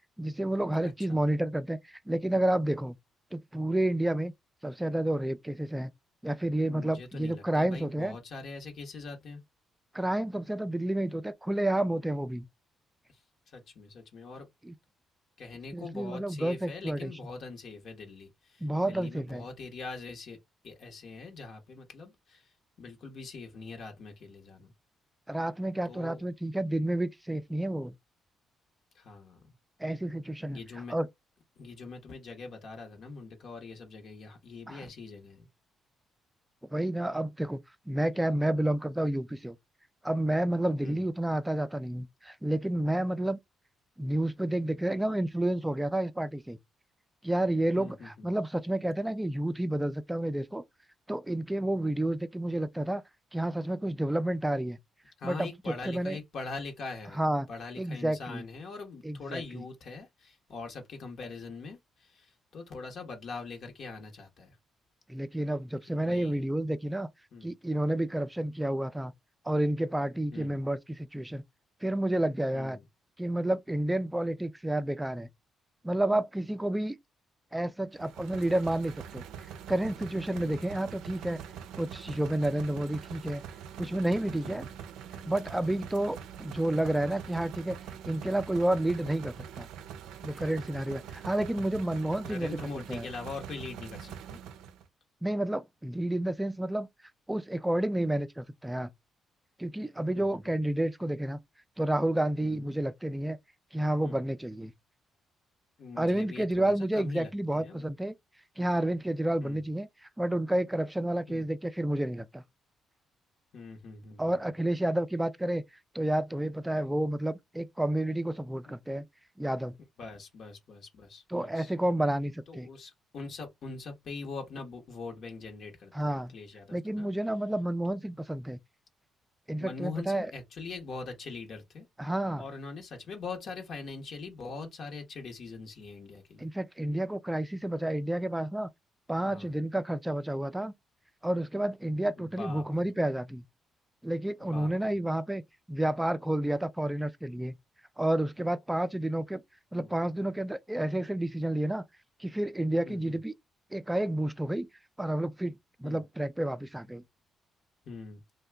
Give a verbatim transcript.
जिससे वो लोग हर एक चीज अच्छा। मॉनिटर करते हैं. लेकिन अगर आप देखो तो पूरे इंडिया में सबसे ज्यादा जो रेप केसेस हैं या फिर ये मतलब मुझे तो ये नहीं जो लगता क्राइम्स भाई, होते हैं, बहुत सारे ऐसे केसेस आते हैं। क्राइम सबसे ज्यादा दिल्ली में ही तो होते हैं, खुलेआम होते हैं वो भी. सच में, सच में। और कहने को सीरियसली बहुत मतलब गर्ल्स सेफ है लेकिन एक्सप्लॉयटेशन बहुत अनसेफ है दिल्ली। बहुत दिल्ली में अनसेफ है. बहुत एरियाज ऐसे ऐसे हैं जहाँ पे मतलब बिल्कुल भी सेफ नहीं है रात में अकेले जाना। रात में क्या, तो तो रात में ठीक है, दिन में भी सेफ नहीं है वो. हाँ। ऐसी सिचुएशन है. ये जो मैं और ये जो मैं तुम्हें जगह बता रहा था ना, मुंडका और ये सब जगह, यहाँ ये भी ऐसी ही जगह है। वही ना, अब देखो, मैं क्या, मैं बिलोंग करता हूँ यूपी से हूँ. अब मैं मतलब दिल्ली हम्म। उतना आता जाता नहीं हूँ, लेकिन मैं मतलब न्यूज पे देख देख एकदम इन्फ्लुएंस हो गया था इस पार्टी से कि यार ये हम्म। लोग हम्म। हम्म। मतलब सच में कहते हैं ना कि यूथ ही बदल सकता है अपने देश को. तो इनके वो वीडियोस देख के मुझे लगता था कि हाँ सच में कुछ डेवलपमेंट आ रही है. बट हाँ, अब एक जब पढ़ा से लिखा मैंने, एक पढ़ा लिखा है, हाँ पढ़ा लिखा एग्जैक्टली इंसान है और थोड़ा एग्जैक्टली यूथ है और सबके कंपैरिजन में, तो थोड़ा सा बदलाव लेकर के आना चाहता है। लेकिन अब जब से मैंने ये वही। वीडियोस देखी ना हम्म। कि इन्होंने भी करप्शन किया हुआ था और इनके पार्टी के हम्म। मेंबर्स की सिचुएशन, फिर मुझे लग गया यार हम्म। कि मतलब इंडियन पॉलिटिक्स यार बेकार है. मतलब आप किसी को भी एज सच आप अपना लीडर मान नहीं सकते. करेंट सिचुएशन में देखें, हाँ तो ठीक है, कुछ चीजों में नरेंद्र मोदी ठीक है, कुछ में नहीं भी ठीक है. बट अभी तो जो लग रहा है ना कि हाँ ठीक है, इनके अलावा कोई और लीड नहीं कर सकता जो करेंट सिनारियो है. हाँ लेकिन मुझे मनमोहन सिंह जैसे नरेंद्र पसंद मोदी है. के अलावा और कोई लीड नहीं कर सकता। नहीं मतलब लीड इन द सेंस मतलब उस अकॉर्डिंग नहीं मैनेज कर सकता यार. क्योंकि अभी जो हम्म। कैंडिडेट्स को देखे ना, तो राहुल गांधी मुझे लगते नहीं है कि हाँ वो बनने चाहिए. मुझे अरविंद भी ये थोड़ा केजरीवाल सा मुझे कम ही एग्जैक्टली लगते बहुत हैं। पसंद थे कि हाँ अरविंद केजरीवाल बनने हम्म। चाहिए. बट उनका एक करप्शन वाला केस हम्म। देख के फिर मुझे नहीं लगता. हम्म। हम्म। हम्म। और हम्म। अखिलेश यादव की बात करें तो यार तुम्हें पता है वो मतलब एक कम्युनिटी को सपोर्ट करते हैं, यादव. बस बस बस बस तो बस। ऐसे को हम बना नहीं तो सकते. उस उन सब उन सब पे ही वो अपना वोट बैंक जनरेट करते हैं, हाँ अखिलेश यादव पे लेकिन ना। मुझे ना मतलब मनमोहन सिंह पसंद थे. इनफैक्ट तुम्हें मनमोहन पता सिंह है, एक्चुअली एक बहुत अच्छे लीडर थे हाँ और उन्होंने सच में बहुत सारे फाइनेंशियली बहुत सारे अच्छे डिसीजंस लिए इंडिया के लिए। इनफैक्ट इंडिया को क्राइसिस से बचाया. इंडिया के पास ना पांच हाँ। दिन का खर्चा बचा हुआ था और उसके बाद इंडिया टोटली बाप रे। भूखमरी पे आ जाती. लेकिन उन्होंने बाप ना रे। ही वहां पे व्यापार खोल दिया था फॉरेनर्स के लिए. और उसके बाद पांच दिनों के मतलब पांच दिनों के अंदर ऐसे ऐसे डिसीजन लिए ना कि फिर इंडिया की हम्म। जीडीपी एकाएक बूस्ट हो गई और हम लोग फिर मतलब ट्रैक पे वापस आ गए. हम्म।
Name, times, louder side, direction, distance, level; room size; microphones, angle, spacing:
voice 1, 0.2-3.0 3.3-4.3 4.6-5.9 6.2-8.2 9.9-12.5 14.7-14.8 15.7-17.1 18.6-19.5 25.3-28.0 29.8-30.6 30.9-31.1 34.7-34.9 36.6-39.6 40.0-43.4 44.0-46.6 47.2-50.6 51.1-53.0 53.3-54.8 55.2-55.5 55.9-56.2 57.2-57.5 57.8-58.4 59.0-59.4 65.1-67.1 67.4-69.1 69.4-71.4 71.8-72.8 73.2-75.3 75.8-77.0 77.5-79.2 79.7-81.4 81.8-83.4 83.8-84.7 85.2-87.8 88.0-89.7 90.2-92.5 92.9-93.1 95.2-96.9 97.3-98.9 99.6-101.4 101.8-103.4 103.7-104.7 106.0-108.1 108.6-109.9 110.2-112.4 114.2-115.6 115.9-119.0 119.4-119.8 121.3-122.7 125.9-126.3 126.7-128.6 129.5-130.3 132.0-132.4 136.4-138.7 139.1-140.7 141.2-143.4 144.0-145.4 145.7-147.6 148.0-149.4 149.7-151.8 152.2-153.3 153.7-154.7 155.0-157.0, right 1 dB, 10° right, 0.4 m, -30 dB
voice 2, 0.8-1.2 6.7-9.4 13.1-14.5 15.4-20.4 20.6-22.5 22.8-24.7 25.8-26.2 28.9-29.4 30.5-30.9 31.6-35.5 40.8-41.0 47.7-48.3 55.2-57.2 57.5-64.6 65.9-66.5 67.3-67.5 70.3-70.6 72.5-72.8 80.3-80.6 84.4-84.7 92.2-94.4 100.2-100.5 102.4-102.8 104.0-104.2 105.8-107.9 109.4-109.7 111.3-111.4 113.5-114.4 118.7-118.8 120.0-121.7 122.5-127.1 127.9-128.0 129.6-132.1 132.4-136.5 139.2-139.6 142.2-142.9 144.4-145.0 149.7-149.9 152.8-153.2 155.8-156.0 157.9-158.2, left 4 dB, 65° left, 0.9 m, -43 dB
sound 1, 78.0-94.9, right 8 dB, 90° right, 0.4 m, -44 dB
2.7 x 2.2 x 3.3 m
cardioid pair, 90°, 0 cm